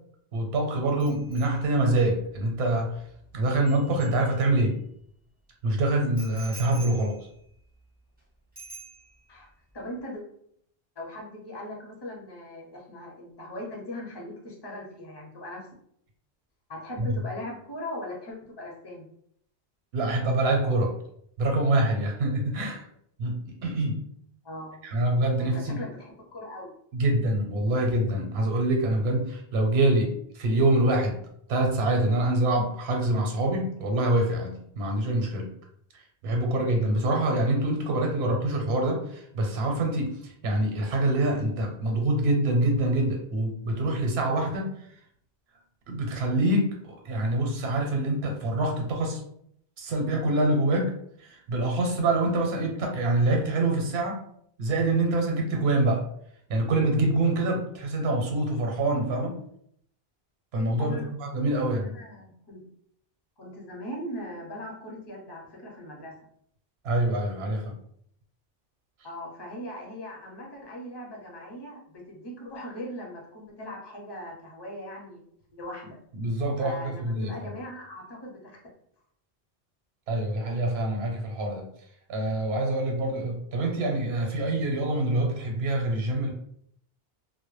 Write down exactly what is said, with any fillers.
والطبخ برضه من ناحية تانية مزاج، إن أنت داخل المطبخ أنت عارف هتعمل إيه، مش داخل تهبل وخلاص. طب انت د- لو حد جه قال لك مثلا آه، احنا انت هوايتك دي هنخليك تشتغل فيها يعني تبقى نفسك، هتحب تبقى لاعب كورة ولا تحب تبقى رسام؟ لا، أحب أبقى لعيب كورة، ده رقم واحد يعني. اه. يعني أنا بجد ده انت نفسي شكلك بتحب الكورة قوي. جدا، والله جدا، عايز أقول لك أنا بجد لو جالي في اليوم الواحد ثلاث ساعات إن أنا أنزل ألعب حجز مع صحابي، والله هوافق عادي، ما عنديش أي مشكلة. بحب الكوره جدا بصراحه، يعني انتوا انتوا كبنات ما جربتوش الحوار ده، بس عارفه انت، يعني الحاجه اللي هي انت مضغوط جدا جدا جدا وبتروح لساعه واحده بتخليك، يعني بص، عارف اللي انت فرغت الطاقه السلبيه كلها اللي جواك. بالاخص بقى لو انت مثلا ايه بتا... يعني لعبت حلو في الساعه، زائد ان انت مثلا جبت جوان بقى، يعني كل ما تجيب جون كده بتحس انت مبسوط وفرحان، فاهمه؟ فالموضوع حلو. بصراحه جميل قوي يعني. انا كنت كنت زمان آه، بلعب كرة يد على فكرة في المدرسة. ايوه ايوه عارفها. اه، فهي هي عامة أي لعبة جماعية بتديك روح غير لما تكون بتلعب حاجة كهواية يعني لوحدك. بالظبط، اه، حاجه فلما فرديه بتبقى فعلا. جماعة أعتقد بتختلف. ايوه دي حقيقه فعلا، معاكي في الحوار ده. آه وعايز اقول لك برضو، طب انت يعني آه، في اي رياضه من الرياضات بتحبيها غير الجيم؟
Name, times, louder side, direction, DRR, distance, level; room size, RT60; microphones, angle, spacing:
voice 1, 0.3-2.9 3.3-4.8 5.6-7.1 17.0-17.2 19.9-20.9 21.4-22.9 23.2-24.0 24.8-25.8 26.9-31.2 31.5-35.5 36.2-44.7 45.9-49.2 49.8-50.9 51.2-54.2 54.6-56.0 56.5-59.4 60.5-61.0 61.2-61.9 66.8-67.8 76.1-77.5 80.1-81.7 82.1-86.3, right 1 dB, 85° right, 2 dB, 0.9 m, -25 dB
Bicycle bell, 1.0-4.8 6.2-8.2 8.6-9.4 9.7-10.0, right 3 dB, 10° right, 0.5 m, -49 dB
voice 2, 9.7-10.2 11.0-15.7 16.7-19.1 24.4-24.8 25.4-26.7 60.8-61.1 61.6-62.6 63.4-66.2 69.0-75.2 75.5-76.0 76.6-78.6, left 1 dB, 30° left, -2 dB, 0.6 m, -39 dB
2.1 x 2.0 x 3.0 m, 0.68 s
omnidirectional pair, 1.0 m